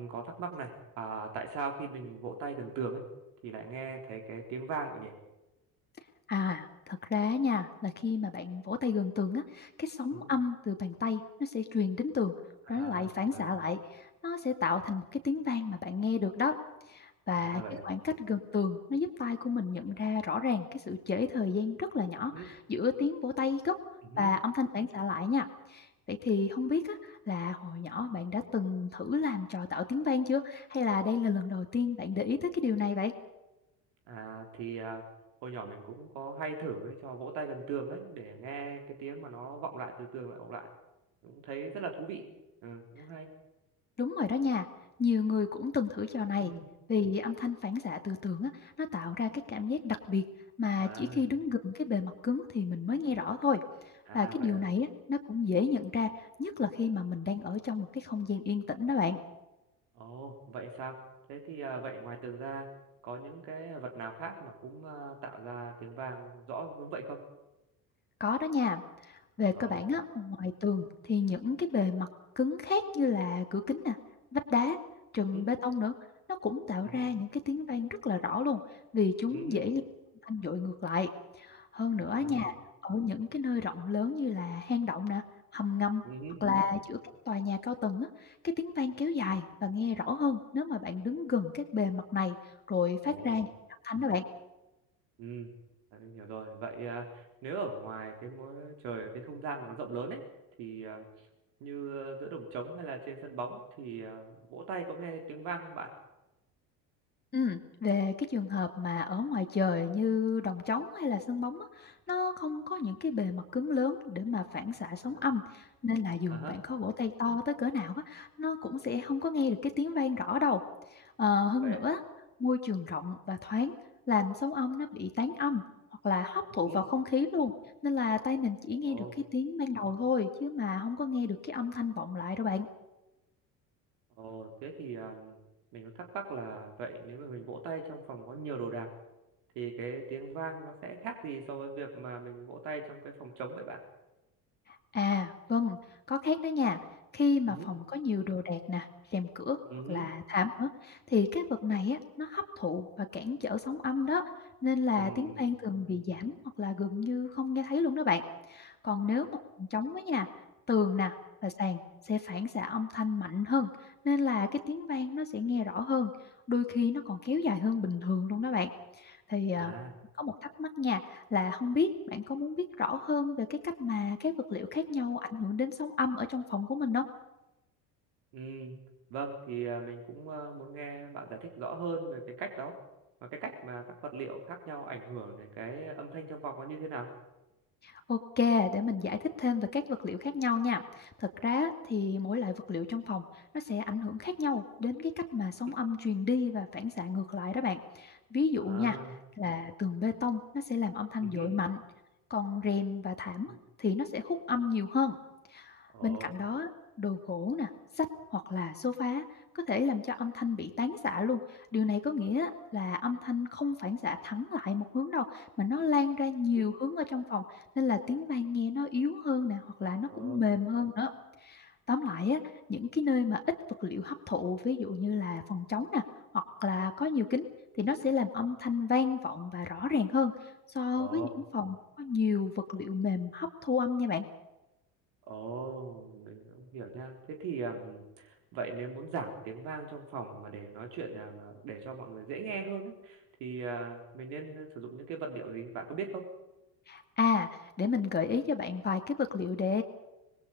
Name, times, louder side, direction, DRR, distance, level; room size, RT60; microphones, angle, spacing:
voice 1, 0.0-3.0 3.4-5.1 10.1-10.3 12.7-13.5 17.3-17.8 22.3-22.5 24.1-24.3 34.1-35.0 35.4-40.7 41.2-42.4 42.6-43.3 46.4-46.6 50.7-51.2 54.1-54.6 60.0-61.0 61.3-62.7 63.0-67.2 69.5-69.8 75.3-75.5 76.8-77.1 79.3-79.6 82.0-82.5 86.0-86.4 93.0-93.4 95.2-95.5 95.9-100.2 100.6-101.3 101.6-105.9 115.0-115.2 116.3-116.6 121.6-121.8 126.6-126.8 128.7-129.1 134.2-135.4 135.7-138.9 139.6-143.8 147.5-147.7 149.7-150.1 154.9-155.6 159.1-159.2 169.6-169.9 178.3-178.8 179.1-182.7 183.2-187.1 198.6-199.1 201.2-201.5 203.4-203.6 205.9-206.3 216.6-216.7 220.1-220.4 227.8-227.9 231.0-231.3 235.3-246.3, right 4 dB, 55° right, 4 dB, 3.9 m, -40 dB
voice 2, 6.3-12.3 12.7-16.5 16.9-23.7 24.2-33.1 44.0-44.7 45.0-46.5 46.9-50.2 50.6-53.6 54.1-56.1 56.4-59.2 68.2-68.8 69.1-72.1 72.4-74.0 74.3-74.8 75.1-76.0 76.4-78.6 78.9-79.8 80.2-81.1 81.4-82.5 82.8-85.2 85.5-86.0 86.4-87.0 87.3-92.4 92.7-93.5 93.8-94.2 107.3-120.6 120.9-122.0 122.4-123.7 124.1-125.6 126.0-127.5 127.8-129.0 129.3-132.7 144.7-145.8 146.1-146.8 147.1-149.6 149.9-154.2 154.6-158.2 158.5-160.3 160.7-161.1 161.4-161.8 162.1-163.7 164.0-166.1 166.5-168.7 169.0-169.7 170.2-170.3 170.6-177.1 187.8-193.2 193.5-199.0 199.4-201.8 202.3-203.5 203.8-205.2 205.5-206.7 207.0-207.7 208.0-209.2 209.7-217.4 217.8-221.1 221.4-222.4 222.7-223.4 223.8-226.0 226.6-227.5 227.8-230.3 230.7-234.2 246.9-247.5 247.8-249.8, left 5 dB, 20° left, 6 dB, 2.5 m, -31 dB
26.0 x 21.5 x 5.4 m, 0.95 s
figure-of-eight pair, 65°, 50 cm